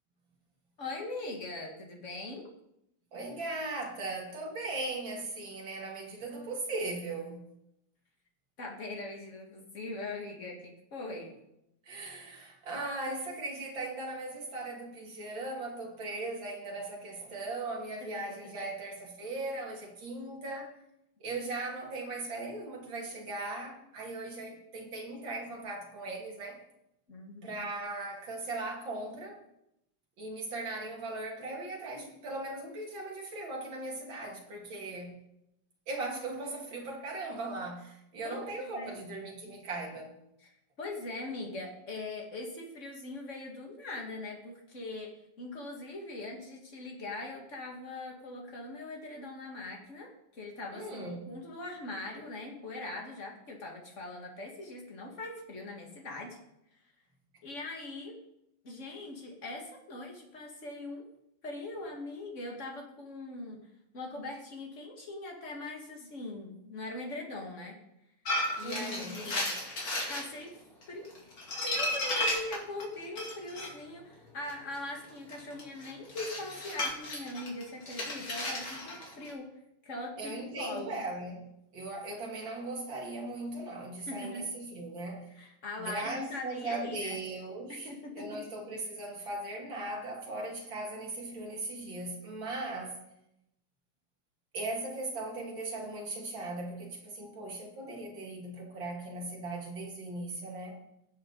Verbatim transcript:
Oi, amiga, tudo bem? Oi, gata. Tô bem, assim, né? Na medida do possível. Tá bem na medida do possível, amiga? O que que foi? Ai, você acredita ainda na mesma história do pijama? Tô presa ainda nessa questão. A minha viagem já é terça-feira, hoje é quinta. Eu já não tenho mais fé nenhuma que vai chegar. Aí hoje eu tentei entrar em contato com eles, né? Uhum. Pra cancelar a compra e me tornarem um valor pra eu ir atrás de pelo menos um pijama de frio aqui na minha cidade, porque eu acho que eu passo frio pra caramba lá. E eu não tenho Pois roupa de é. dormir que me caiba. Pois é, amiga, é, esse friozinho veio do nada, né? Porque, inclusive, antes de te ligar, eu tava colocando meu edredom na máquina, que ele tava assim no Hum, fundo do armário, né? Empoeirado já, porque eu tava te falando até esses dias que não faz frio na minha cidade. E aí, gente, essa noite passei um frio, amiga. Eu tava com uma cobertinha quentinha até, mas assim, não era um edredom, né? E uhum. aí, passei frio, frio mesmo, acordei no friozinho. A, a Lasquinha, a cachorrinha, nem quis passear de mim, amiga, você acredita? Ela tava com tanto frio que ela Eu quis no entendo colo. ela. Eu, eu também não gostaria muito, não, de sair nesse frio, né? A Lari não tá Graças nem a aí, né? Deus, eu não estou precisando fazer nada fora de casa nesse frio nesses dias. Mas essa questão tem me deixado muito chateada, porque, tipo assim, poxa, eu poderia ter ido procurar aqui na cidade desde o início, né?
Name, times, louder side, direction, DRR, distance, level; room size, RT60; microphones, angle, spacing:
voice 1, 0.8-2.5 8.6-11.3 18.0-18.1 27.1-27.7 38.2-39.0 40.4-56.4 57.4-58.1 58.6-61.0 61.4-63.7 63.9-67.8 68.6-69.6 70.1-70.6 70.9-71.1 71.6-79.5 79.8-81.0 84.1-84.5 85.3-87.2 87.7-88.4, left 2 dB, 40° left, 0 dB, 2.2 m, -41 dB
voice 2, 3.1-7.4 11.9-20.7 21.2-26.6 27.4-29.4 30.2-35.2 35.9-40.1 50.7-51.4 68.6-69.3 80.2-81.5 81.7-85.3 85.8-87.9 88.2-93.0 94.5-100.8, right 2 dB, 70° right, -1 dB, 2.8 m, -38 dB
sound 1, 68.2-70.2 70.8-73.7 74.4-79.3, left 1 dB, 80° left, 3.4 m, -34 dB
16.5 x 7.2 x 4.0 m, 0.83 s
omnidirectional pair, 2.2 m